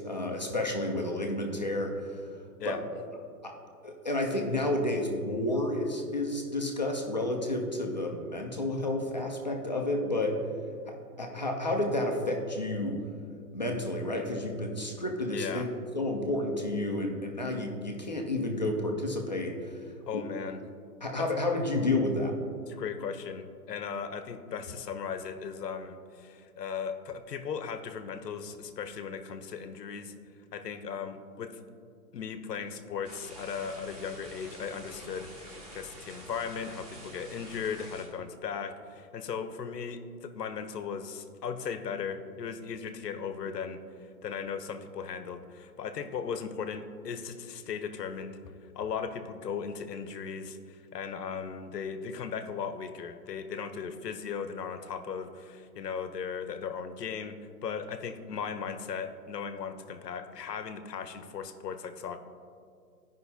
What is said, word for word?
uh, especially with a ligament tear. Yeah. But, uh, and I think nowadays more is, is discussed relative to the mental health aspect of it, but how, how did that affect you mentally, right? Because you've been stripped of this yeah. thing that's so important to you, and, and now you, you can't even go participate. Oh, man. How, how did you deal with that? It's a great question. And uh, I think best to summarize it is um, uh, people have different mentals, especially when it comes to injuries. I think um, with me playing sports at a, at a younger age, I understood just the team environment, how people get injured, how to bounce back. And so for me, th- my mental was, I would say, better. It was easier to get over than, than I know some people handled. But I think what was important is to, to stay determined. A lot of people go into injuries and um, they, they come back a lot weaker. They they don't do their physio, they're not on top of, you know, their, their own game. But I think my mindset, knowing wanting to come back, having the passion for sports like soccer,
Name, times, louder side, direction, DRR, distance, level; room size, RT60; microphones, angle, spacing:
voice 1, 0.0-2.2 2.6-2.8 3.4-3.5 3.8-10.3 10.9-13.0 13.5-15.7 15.9-19.8 20.1-20.2 21.0-22.3, left 1 dB, 30° left, 1 dB, 0.5 m, -30 dB
voice 2, 15.3-15.7 20.1-20.6 22.7-30.1 30.5-31.6 32.1-48.4 48.7-62.2, left 6 dB, 80° left, 9 dB, 0.9 m, -37 dB
sound 1, 33.0-38.1, right 1 dB, 25° right, 1.5 m, -47 dB
15.5 x 5.4 x 2.7 m, 2.3 s
hypercardioid pair, 175°, 48 cm